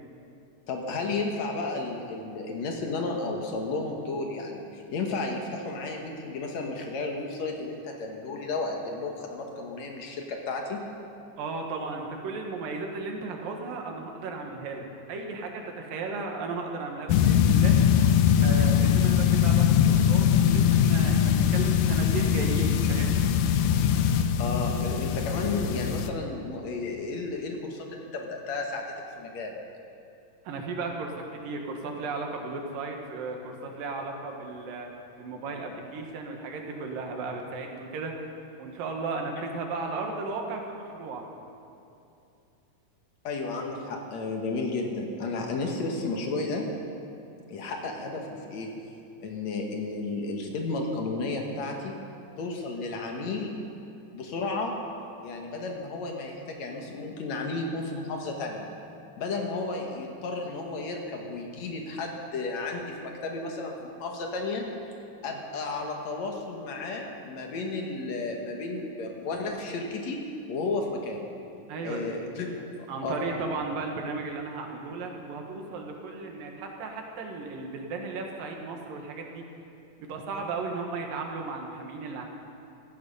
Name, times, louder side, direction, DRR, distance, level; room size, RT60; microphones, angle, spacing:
voice 1, 0.7-10.9 24.4-28.9 29.2-29.6 43.2-46.7 47.5-48.7 49.2-52.0 52.4-53.5 54.1-54.8 55.2-58.7 59.2-64.7 65.2-70.2 70.5-71.3 71.8-72.5 72.8-73.2, left 3 dB, 60° left, 2 dB, 2.4 m, -33 dB
voice 2, 11.4-18.0 18.4-23.3 30.4-34.9 35.2-41.2 71.7-72.6 72.9-79.5 80.0-82.3, right 3 dB, 90° right, 2 dB, 3.2 m, -35 dB
sound 1, 17.1-26.1, left 8 dB, 80° left, 2.3 m, -22 dB
16.5 x 14.0 x 5.4 m, 2.7 s
omnidirectional pair, 3.8 m